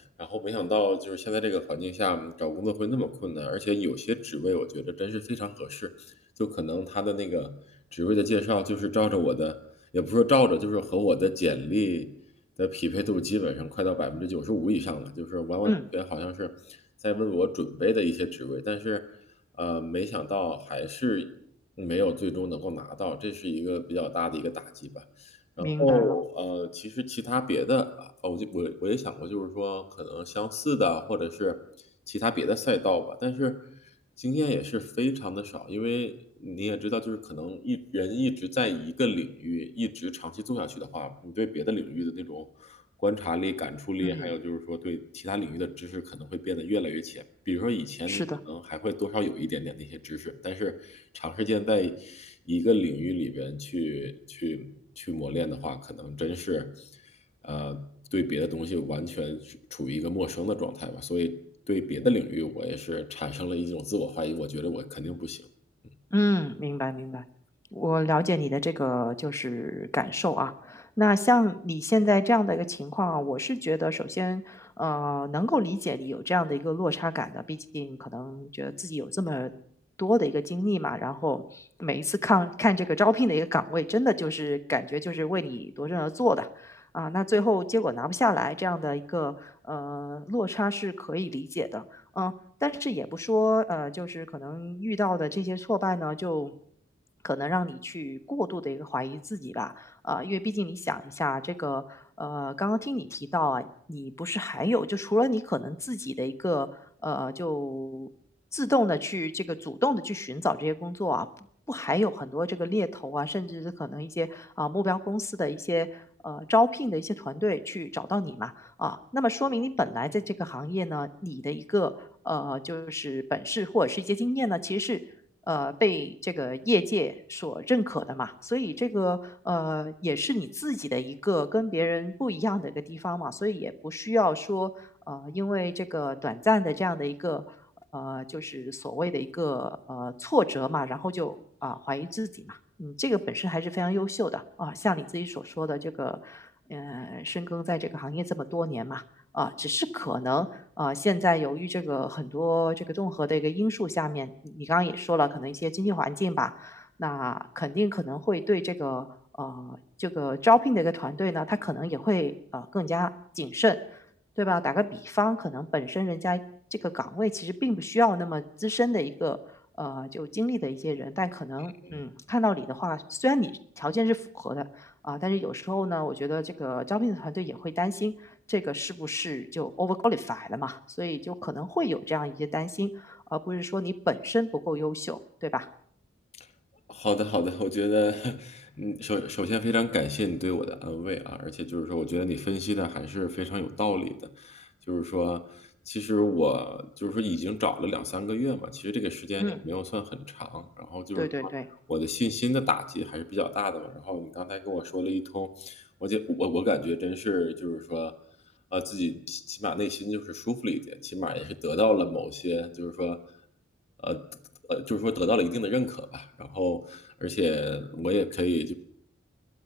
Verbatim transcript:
然后没想到就是现在这个环境下找工作会那么困难，而且有些职位我觉得真是非常合适，就可能他的那个职位的介绍就是照着我的也不是说照着，就是和我的简历的匹配度基本上快到百分之九十五以上了，就是完完全嗯。全好像是在为我准备的一些职位，但是，呃，没想到还是没有最终能够拿到，这是一个比较大的一个打击吧。然明白了。后，呃，其实其他别的，啊，我就我我也想过，就是说可能相似的，或者是其他别的赛道吧，但是经验也是非常的少。因为你也知道，就是可能一人一直在一个领域一直长期做下去的话，你对别的领域的那种观察力、感触力，还有嗯。就是说对其他领域的知识可能会变得越来越浅。比如说以前你是的。可能还会多少有一点点那些知识，但是长时间在一个领域里边去去去磨练的话，可能真是，呃，对别的东西完全是处于一个陌生的状态吧。所以对别的领域我也是产生了一种自我怀疑，我觉得我肯定不行。嗯。嗯，明白明白。我了解你的这个就是感受啊。那像你现在这样的一个情况啊，我是觉得首先，呃，能够理解你有这样的一个落差感的，毕竟可能觉得自己有这么多的一个经历嘛，然后每一次看看这个招聘的一个岗位，真的就是感觉就是为你夺证而做的。啊，那最后结果拿不下来，这样的一个，呃，落差是可以理解的。嗯，但是也不说，呃，就是可能遇到的这些挫败呢，就可能让你去过度的一个怀疑自己吧。啊，因为毕竟你想一下这个，呃，刚刚听你提到啊，你不是还有就除了你可能自己的一个，呃，就自动地去这个主动地去寻找这些工作啊，不不还有很多这个猎头啊，甚至是可能一些，啊，目标公司的一些，呃，招聘的一些团队去找到你嘛。啊，那么说明你本来在这个行业呢，你的一个，呃，就是本事或者是一些经验呢，其实是，呃，被这个业界所认可的嘛。所以这个，呃，也是你自己的一个跟别人不一样的一个地方嘛，所以也不需要说，呃，因为这个短暂的这样的一个，呃，就是所谓的一个，呃，挫折嘛，然后就，啊，怀疑自己嘛。嗯，这个本身还是非常优秀的。啊，像你自己所说的这个，呃，深耕在这个行业这么多年嘛，啊，只是可能，啊，现在由于这个很多这个综合的一个因素下面，你你刚刚也说了，可能一些经济环境吧，那肯定可能会对这个，呃，这个招聘的一个团队呢，他可能也会，呃，更加谨慎，对吧？打个比方，可能本身人家这个岗位其实并不需要那么资深的一个，呃，就经历的一些人，但可能，嗯，看到你的话，虽然你条件是符合的，啊，但是有时候呢，我觉得这个招聘的团队也会担心，这个是不是就 overqualify 了嘛，所以就可能会有这样一些担心，而不是说你本身不够优秀，对吧？好的好的，我觉得，嗯，首首先非常感谢你对我的安慰啊，而且就是说我觉得你分析得还是非常有道理的。就是说，其实我就是说已经找了两三个月嘛，其实这个时间也嗯。没有算很长，然后就是说对对对。我的信心的打击还是比较大的嘛。然后你刚才跟我说了一通，我就我我感觉真是就是说，呃，自己起起码内心就是舒服了一点，起码也是得到了某些就是说，呃呃，就是说得到了一定的认可吧。然后而且我也可以就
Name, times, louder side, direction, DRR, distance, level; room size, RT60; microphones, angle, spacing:
voice 1, 0.2-5.9 6.4-7.5 7.9-9.6 9.9-12.1 12.6-16.5 17.0-19.0 19.6-21.3 21.8-25.0 25.6-31.6 32.1-33.5 34.2-56.7 57.4-57.8 58.1-61.4 61.7-65.5 119.5-119.6 171.8-172.0 186.9-201.5 201.9-208.1 208.7-213.2 214.0-214.2 214.7-218.7, left 2 dB, 35° left, 11 dB, 1.3 m, -29 dB
voice 2, 25.6-26.1 44.0-44.3 48.1-48.4 66.1-67.2 67.7-79.5 80.0-92.3 92.6-96.5 97.2-106.7 107.0-108.1 108.5-111.3 111.7-125.0 125.5-137.5 137.9-141.4 141.6-149.0 149.3-159.1 159.4-163.1 163.4-164.0 164.4-166.4 166.7-169.4 169.8-173.5 173.8-185.7 199.4-199.6 201.1-201.7, left 1 dB, 15° left, 12 dB, 1.0 m, -28 dB
22.0 x 21.0 x 6.0 m, 0.64 s
head